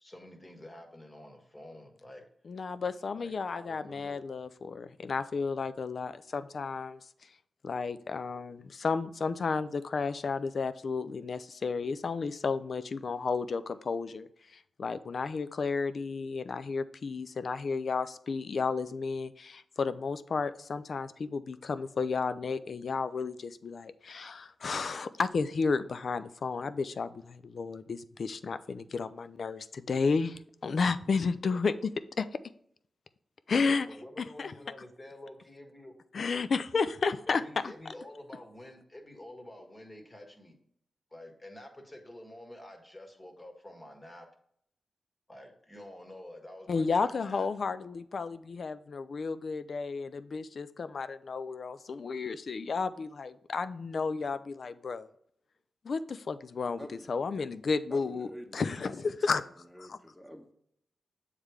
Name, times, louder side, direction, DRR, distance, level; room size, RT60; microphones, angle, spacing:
voice 1, 0.0-2.2 3.2-4.2 33.6-35.9 37.3-40.6 41.1-44.3 45.3-47.5, left 1 dB, 30° left, 3 dB, 1.7 m, -49 dB
voice 2, 2.5-7.0 7.6-31.9 32.2-32.3 33.5-33.9 34.2-34.5 36.1-37.4 46.7-55.1 55.8-56.8 57.1-58.3 58.5-59.4 59.8-60.0, left 4 dB, 65° left, 13 dB, 0.4 m, -32 dB
voice 3, 57.9-60.5, equal, 5° left, 2 dB, 1.5 m, -48 dB
7.2 x 3.3 x 4.8 m, 0.68 s
cardioid pair, 45°, 0 cm